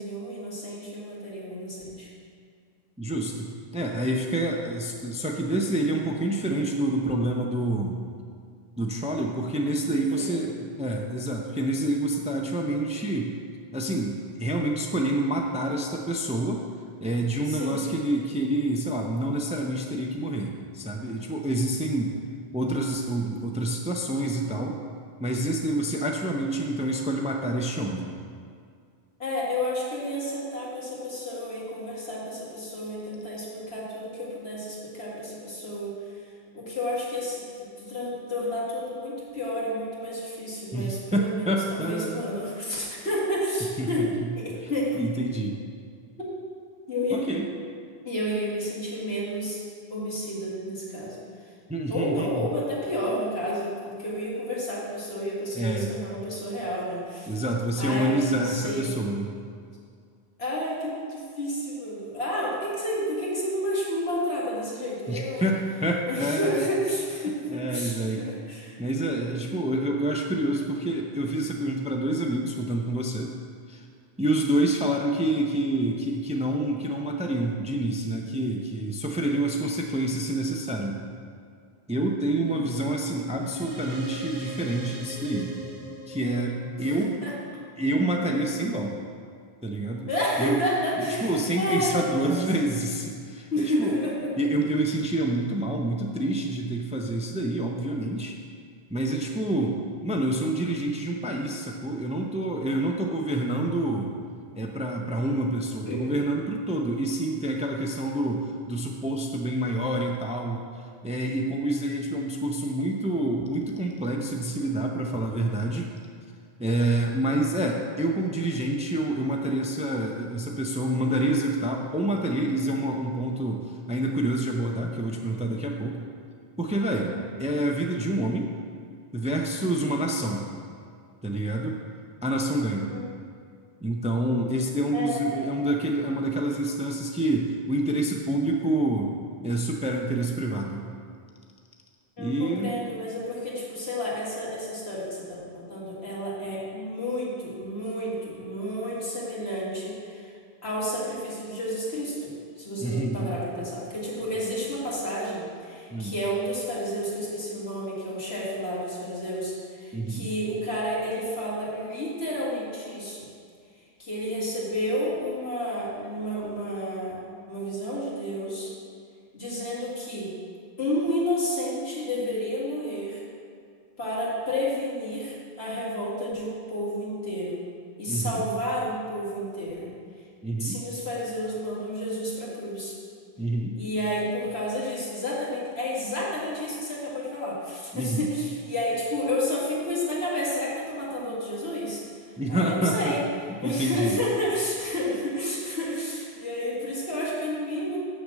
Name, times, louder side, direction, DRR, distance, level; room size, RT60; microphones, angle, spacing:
voice 1, 0.0-2.1 9.8-10.3 17.5-17.8 29.2-35.9 36.5-44.1 44.4-45.0 46.2-46.3 46.9-47.2 48.0-49.6 49.9-51.5 51.9-57.3 57.8-59.0 59.4-59.5 60.4-65.5 66.1-68.8 82.4-82.8 86.9-87.3 90.1-92.4 93.5-94.3 105.9-106.0 127.1-127.4 132.9-133.0 134.9-135.5 142.2-150.3 150.6-163.3 164.0-167.2 167.5-168.7 169.3-170.3 170.8-173.2 174.0-177.6 178.0-179.9 180.6-182.9 183.7-192.0 192.5-193.2 193.6-198.0, equal, 80° left, -6 dB, 2.4 m, -31 dB
voice 2, 3.0-3.5 3.7-8.0 8.8-13.3 13.7-16.6 17.0-22.1 22.5-24.8 25.2-28.1 40.7-42.2 43.8-43.9 44.9-45.6 47.1-47.4 51.7-52.5 55.5-55.9 57.3-59.3 65.1-66.7 67.5-68.2 68.8-73.3 73.7-73.8 74.2-81.0 81.9-85.5 86.1-87.2 87.8-88.9 89.6-90.1 90.4-90.6 91.0-94.0 94.4-98.3 98.9-104.1 104.6-110.7 111.0-115.9 116.6-126.0 126.6-128.5 129.1-130.4 131.2-131.8 132.2-132.9 133.8-139.1 139.4-140.8 142.2-142.7 152.8-153.3 155.9-156.1 159.9-160.3 178.1-178.4 180.4-180.8 183.4-183.7 187.9-188.3 192.4-193.2 193.6-194.2, right 1 dB, 10° right, 1 dB, 0.5 m, -27 dB
sound 1, 83.4-88.2, equal, 60° right, 1.6 m, -40 dB
6.6 x 6.5 x 7.3 m, 2.2 s
omnidirectional pair, 1.1 m